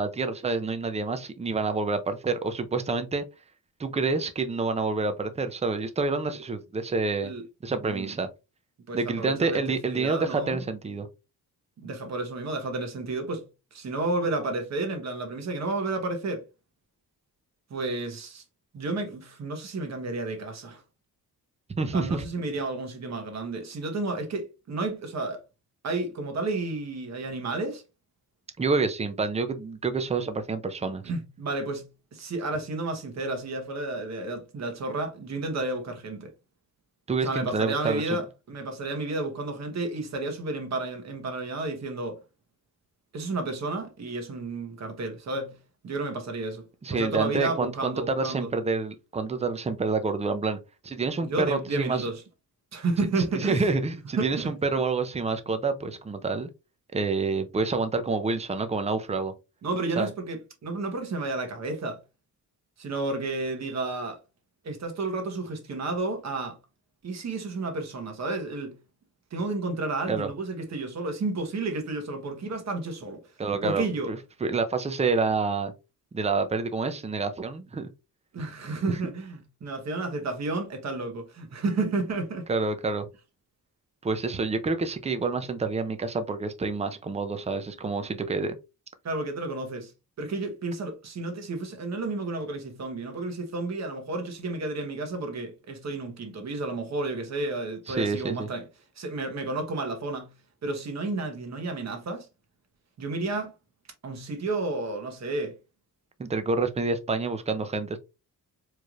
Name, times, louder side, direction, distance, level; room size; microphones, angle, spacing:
voice 1, 0.0-3.2 3.8-7.3 7.6-8.3 8.9-11.1 21.8-22.2 28.6-31.0 37.1-38.2 46.8-50.6 50.8-52.0 53.3-56.5 56.9-59.3 60.0-60.1 70.1-70.3 73.4-75.7 76.1-77.9 82.5-83.1 84.0-88.5 97.9-98.5 106.2-108.0, right 4 dB, 20° right, 0.5 m, -28 dB
voice 2, 7.8-8.1 8.9-10.6 11.8-13.4 13.7-16.4 17.7-18.4 18.7-20.8 21.9-25.4 25.8-27.8 31.0-36.3 37.2-42.2 43.1-45.6 45.8-46.6 46.9-48.5 51.2-52.2 52.7-53.6 54.2-54.5 59.6-62.0 62.8-64.2 64.6-66.6 67.0-68.8 69.3-73.2 73.6-74.1 78.3-82.5 89.0-89.9 90.2-98.7 99.0-100.3 100.6-102.3 103.0-103.5 104.0-105.6, right 2 dB, 45° right, 1.2 m, -31 dB
4.5 x 3.1 x 2.4 m
wide cardioid pair, 160°, 37 cm